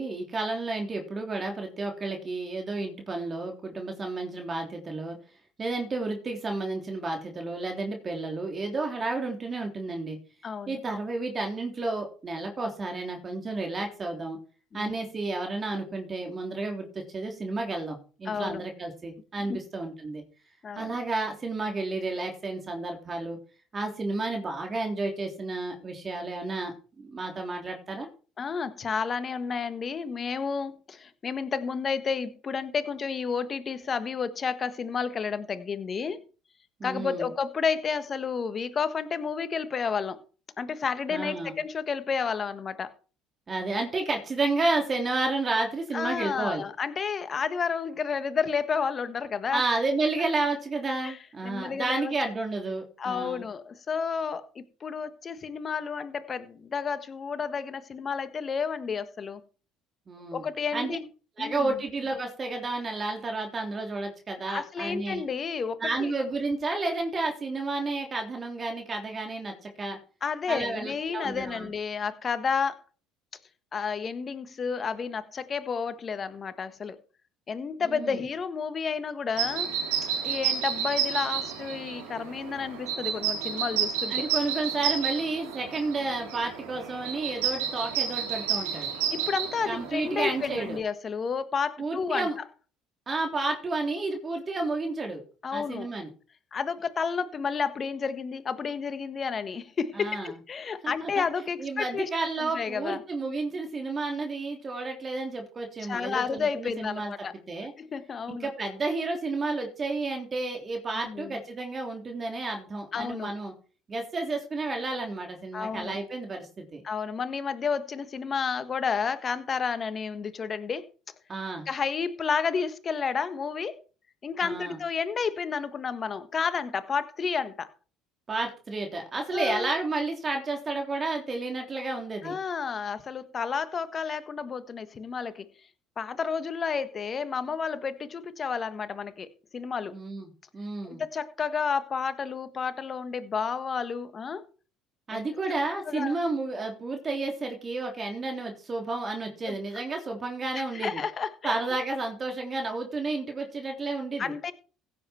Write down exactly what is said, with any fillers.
ఈ కాలంలో ఏంటి ఎప్పుడూ కూడా ప్రతి ఒక్కళ్ళకి ఏదో ఇంటి పనులో, కుటుంబ సంబంధించిన బాధ్యతలో, లేదంటే వృత్తికి సంబంధించిన బాధ్యతలో, లేదంటే పిల్లలు ఏదో హడావిడి ఉంటూనే ఉంటుందండి. ఈ అవును. తర్వ వీటన్నింటిలో నెలకోసారైనా కొంచెం రిలాక్స్ అవుదాం హ్మ్. అనేసి ఎవరైనా అనుకుంటే ముందరగా గుర్తొచ్చేది సినిమాకెళ్దాం. ఇంట్లో అవును. అందరూ కలిసి అనిపిస్తూ ఉంటుంది. అవును. అలాగా సినిమాకెళ్ళి రిలాక్స్ అయిన సందర్భాలు, ఆ సినిమాని బాగా ఎంజాయ్ చేసిన విషయాలు ఏమన్నా మాతో మాట్లాడతారా? ఆ! చాలానే ఉన్నాయండి. మేము మేమింతకు ముందయితే ఇప్పుడంటే కొంచెం ఈ ఓటీటీస్ అవి వచ్చాక సినిమాలకెళ్ళడం తగ్గింది. కాకపోతే హ్మ్. ఒకప్పుడైతే అసలు వీక్ ఆఫ్ అంటే మూవీకెళ్ళిపోయేవాళ్ళం. అంటే సాటర్‌డే ఆ! నైట్ సెకండ్ షోకెళ్ళిపోయేవాళ్ళం అన్నమాట. అదే. అంటే ఖచ్చితంగా శనివారం రాత్రి ఆ! సినిమాకెళ్ళిపోవాలి. అంటే ఆదివారం ఇంక నిద్ర లేపేవాళ్ళుండరు కదా! ఆ! అదే మెల్లిగా లేవచ్చు కదా! ఆ! నెమ్మదిగా దానికి లేవచ్చు. అడ్డుండదు. ఆ! అవును. సో, ఇప్పుడు వచ్చే సినిమాలు అంటే పెద్దగా చూడదగిన సినిమాలైతే లేవండి అసలు. హ్మ్. ఒకటి అంటే ఏంటి ఎలాగో హ్మ్. ఓటీటీలోకొస్తాయి కదా! నెల్లాళ్ళ తర్వాత అందులో చూడొచ్చు కదా! అని అసలేంటండి ఒకటి దాని గు గురించా? లేదంటే ఆ సినిమానే కథనం గాని, కథ గాని నచ్చక అదే అలా వెళ్ళకుండా మెయిన్ ఉండడమా? అదేనండి. ఆ కథ, ఆహ్, ఎండింగ్స్ అవి నచ్చకే పోవట్లేదన్నమాట అసలు. ఎంత పెద్ద హుహు. హీరో మూవీ అయినా గూడా ఏంటబ్బా! ఇది లాస్ట్ ఈ కర్మేందని అనిపిస్తది కొన్ని కొన్ని సినిమాలు జూస్తుంటే. అంటే కొన్ని కొన్ని సార్లు మళ్ళీ సెకండ్ పార్ట్ కోసం అని ఏదోటి తోక ఏదోటి పెడుతూ ఉంటాడు. ఇప్పుడంతా అది ట్రెండ్ కంప్లీట్‌గా ఎండ్ చేయడు. అయిపోయిందండి అసలు. పార్ట్ టూ పూర్తిగా అంట. ఆ! పార్ట్ టూ అని ఇది పూర్తిగా ముగించడు ఆ అవును. సినిమాని. అదొక తలనొప్పి మళ్ళీ అప్పుడేం జరిగింది? అప్పుడేం జరిగింది? అనని. ఆ! అంటే అదొక ఈ మధ్య ఎక్స్‌పెక్టేషన్స్ కాలంలో ఉంటాయి గదా! పూర్తి ముగించిన సినిమా అన్నది చూడట్లేదని చెప్పుకోవచ్చేమో. చాలా ఏదో చిన్న చిన్న సినిమాలు అరుదయిపోయిందనమాట. తప్పితే. అవును. ఇంకా పెద్ద హీరో సినిమాలొచ్చాయి అంటే ఈ పార్ట్ టూ హ్మ్. ఖచ్చితంగా ఉంటుందనే అర్థం అని అవును. మనం గెస్ చేసేసుకునే వెళ్ళాలన్నమాట సినిమాకి. అలా అవును. అయిపోయింది పరిస్థితి. అవును. మొన్న ఈ మధ్య వచ్చిన సినిమా గూడా 'కాంతార' అని ఉంది చూడండి. ఆ! ఒక హైప్ లాగా తీసుకెళ్ళాడా మూవీ. ఇంక ఆ! అంతటితో ఎండ్ అయిపోయిందనుకున్నాం మనం. కాదంట పార్ట్ త్రీ అంట. పార్ట్ త్రీ అట. అసలు ఆ! ఎలాగ మళ్ళీ స్టార్ట్ చేస్తాడో కూడా తెలియనట్లుగా ఆ! ఉందది. అసలు తలా, తోక లేకుండా బోతున్నాయి సినిమాలకి. పాత రోజుల్లో అయితే మా అమ్మ వాళ్ళు పెట్టి చూపిచ్చేవాళ్ళనమాట మనకి సినిమాలు. హ్మ్. హ్మ్. ఎంత చక్కగా ఆ పాటలు, పాటల్లో ఉండే భావాలు ఆ! అది ఎంత కూడా చక్కగా సినిమా ము ఆహ్, పూర్తయ్యేసరికి ఒక ఎండ్ అని వచ్చి శుభం అనొచ్చేది. నిజంగా శుభంగానే ఉండేది. సరదాగా, సంతోషంగా నవ్వుతూనే ఇంటికొచ్చేటట్లే ఉండేది. అంటే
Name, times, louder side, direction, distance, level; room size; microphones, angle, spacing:
voice 1, 0.0-5.2 5.6-10.2 10.7-14.4 14.7-20.2 20.8-23.4 23.7-28.1 36.8-37.3 41.1-41.6 43.5-46.6 49.5-53.4 60.1-60.4 60.7-61.0 61.4-65.2 65.8-70.0 70.5-71.7 77.8-78.2 84.1-88.9 89.7-90.8 91.8-92.3 93.1-95.2 95.5-96.1 100.0-100.4 100.8-101.1 101.6-107.7 108.3-113.5 113.9-116.8 121.3-121.7 124.4-124.8 128.3-132.4 139.9-141.0 145.1-151.0 151.4-154.3, right 3 dB, 35° right, 3.3 m, -31 dB
voice 2, 10.4-10.8 14.7-14.9 18.2-18.6 19.4-19.6 20.6-20.9 28.4-36.2 36.8-40.2 40.6-42.9 45.9-49.6 51.0-51.2 51.4-52.1 53.0-59.4 60.3-61.1 61.4-61.8 64.5-66.1 70.2-72.8 73.7-77.0 77.5-79.7 80.2-84.3 89.1-92.3 95.4-95.9 96.5-102.1 102.4-103.0 105.8-107.3 107.8-108.5 110.9-111.4 112.9-113.3 115.5-116.0 116.8-120.8 121.7-123.8 124.2-127.7 129.3-129.7 132.2-135.5 136.0-139.3 139.5-139.9 140.8-144.4 145.1-145.2 145.9-146.2 149.5-149.6 150.7-151.5 154.2-154.5, left 6 dB, 40° left, 1.5 m, -31 dB
sound 1, 79.3-90.8, right 8 dB, 85° right, 3.6 m, -31 dB
16.0 x 7.7 x 4.5 m
hypercardioid pair, 70°, 0 cm